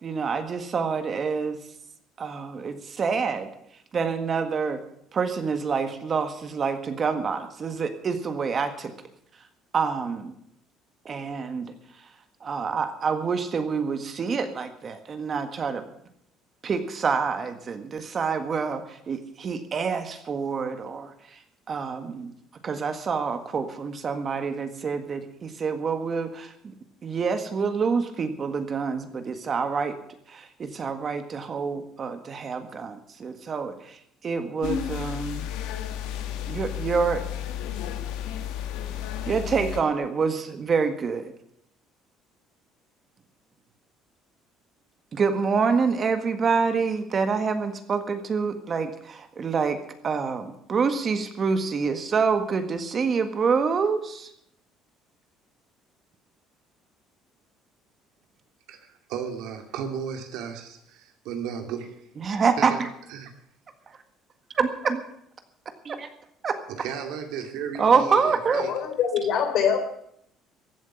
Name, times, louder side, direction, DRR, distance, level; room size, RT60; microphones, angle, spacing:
voice 1, 0.0-1.6 2.2-3.5 3.9-4.8 5.1-8.9 9.7-10.3 11.0-11.7 12.4-15.8 16.6-21.4 21.7-22.3 22.6-26.7 27.0-30.0 30.3-35.5 36.5-37.3 39.3-41.3 45.1-49.8 50.0-54.3 62.2-62.9 65.9-66.0 66.4-66.6 67.8-68.6, right 5 dB, 35° right, 8 dB, 1.7 m, -27 dB
sound 1, 34.6-39.8, left 10 dB, 85° left, 1.8 m, -32 dB
voice 2, 58.7-62.0 62.6-62.8 63.1-63.3 66.8-68.7 69.2-69.4, right 7 dB, 75° right, 5 dB, 2.6 m, -35 dB
voice 3, 68.5-69.8, left 7 dB, 60° left, 5 dB, 3.7 m, -24 dB
15.0 x 7.8 x 9.3 m, 0.72 s
cardioid pair, 125°, 0 cm